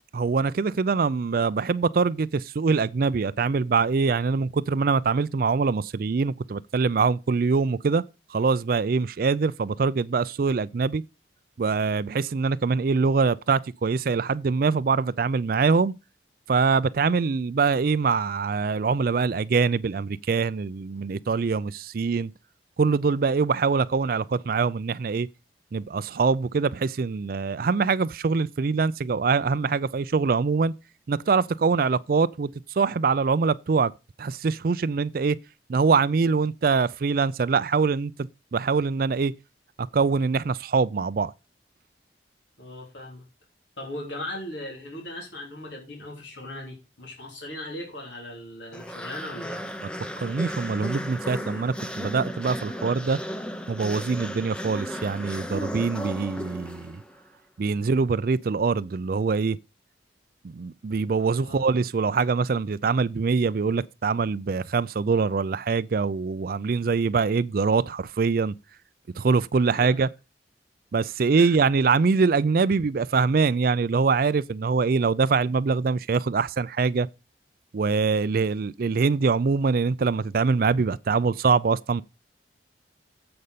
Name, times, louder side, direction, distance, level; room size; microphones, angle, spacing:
voice 1, 0.1-8.0 8.3-11.0 11.6-15.9 16.5-22.3 22.8-25.3 25.7-30.7 31.1-32.5 32.8-33.9 34.2-35.4 35.7-39.3 39.8-41.3 50.2-53.2 53.7-57.0 57.6-59.6 60.4-68.5 69.2-70.1 70.9-77.1 77.7-82.0, right 4 dB, 55° right, 0.4 m, -24 dB
voice 2, 42.6-43.2 43.8-49.6 61.3-61.7 69.7-70.0 71.3-71.5, left 1 dB, 85° left, 3.5 m, -38 dB
Baby Zombie, 48.7-57.2, equal, 5° left, 0.6 m, -35 dB
7.8 x 5.5 x 6.7 m
head